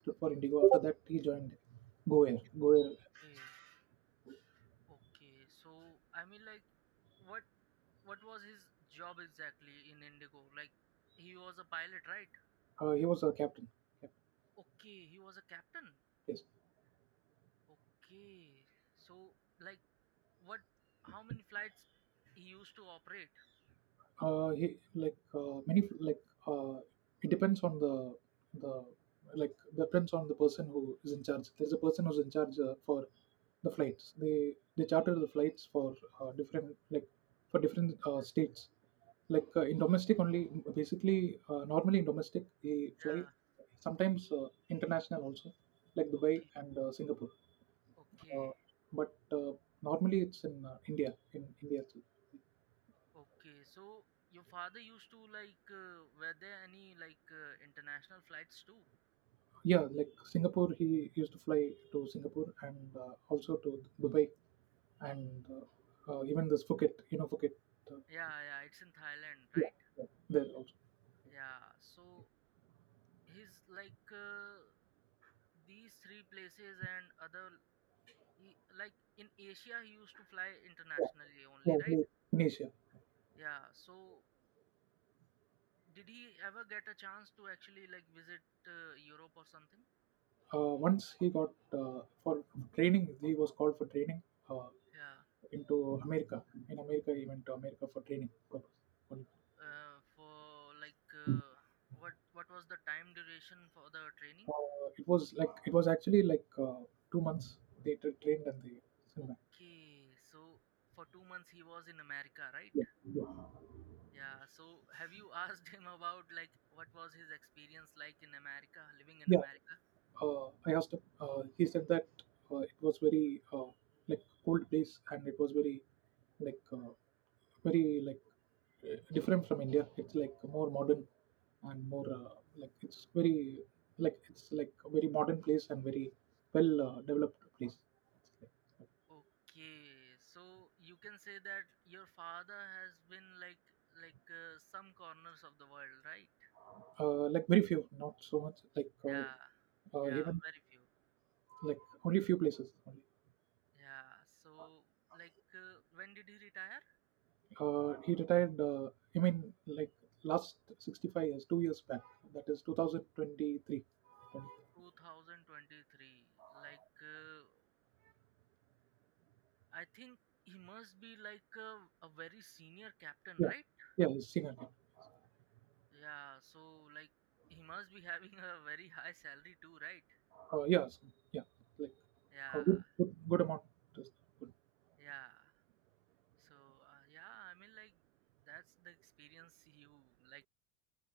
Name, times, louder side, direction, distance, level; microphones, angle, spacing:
voice 1, 0.1-1.6 2.1-3.1 4.3-4.4 12.8-13.7 16.3-16.4 24.2-26.9 27.2-28.2 28.5-28.9 29.3-33.1 33.6-37.1 37.5-38.7 39.3-43.2 43.8-45.5 46.0-47.3 48.3-48.5 48.9-49.6 49.8-51.9 59.6-64.3 65.0-65.7 66.1-67.6 67.9-68.0 69.6-69.7 70.3-70.7 81.0-81.1 81.7-82.1 82.3-82.7 90.5-94.2 94.5-94.7 95.5-98.6 99.1-99.2 101.3-101.4 104.5-106.9 107.1-107.6 107.8-108.8 109.2-109.4 112.7-113.8 119.3-119.5 120.2-122.1 122.5-123.7 124.1-125.8 126.4-126.9 127.6-128.2 128.8-131.1 131.6-133.7 134.0-136.1 136.5-137.3 137.6-137.8 146.6-149.2 149.9-150.4 151.5-153.0 154.6-154.7 157.5-159.9 160.2-163.8 164.1-164.6 166.4-166.6 173.4-173.5 174.0-174.7 175.0-175.1 180.4-181.0 181.3-181.4 181.8-181.9 182.5-183.6 183.9-184.1 184.4-184.5, right 17 dB, 75° right, 0.5 m, -36 dB
voice 2, 3.1-3.8 4.3-6.6 7.2-7.4 8.0-10.7 11.2-12.5 14.6-16.0 17.7-17.8 18.0-19.8 20.4-20.6 21.0-22.0 22.3-23.6 43.0-43.3 48.0-48.5 53.1-54.0 54.3-58.9 68.1-69.7 71.3-72.3 73.3-74.7 75.2-77.6 78.4-82.0 83.4-84.2 85.9-89.8 94.9-95.2 99.6-101.6 101.9-104.5 109.2-110.6 110.9-112.9 114.1-119.8 139.1-143.6 143.9-146.5 149.1-149.6 150.0-150.9 153.7-154.9 155.1-157.0 164.7-167.6 169.7-170.2 170.5-173.9 175.9-177.1 177.5-180.2 182.3-182.8 185.0-185.5 186.4-188.0 188.5-190.5, right 32 dB, 60° right, 1.3 m, -53 dB
hypercardioid pair, 85°, 39 cm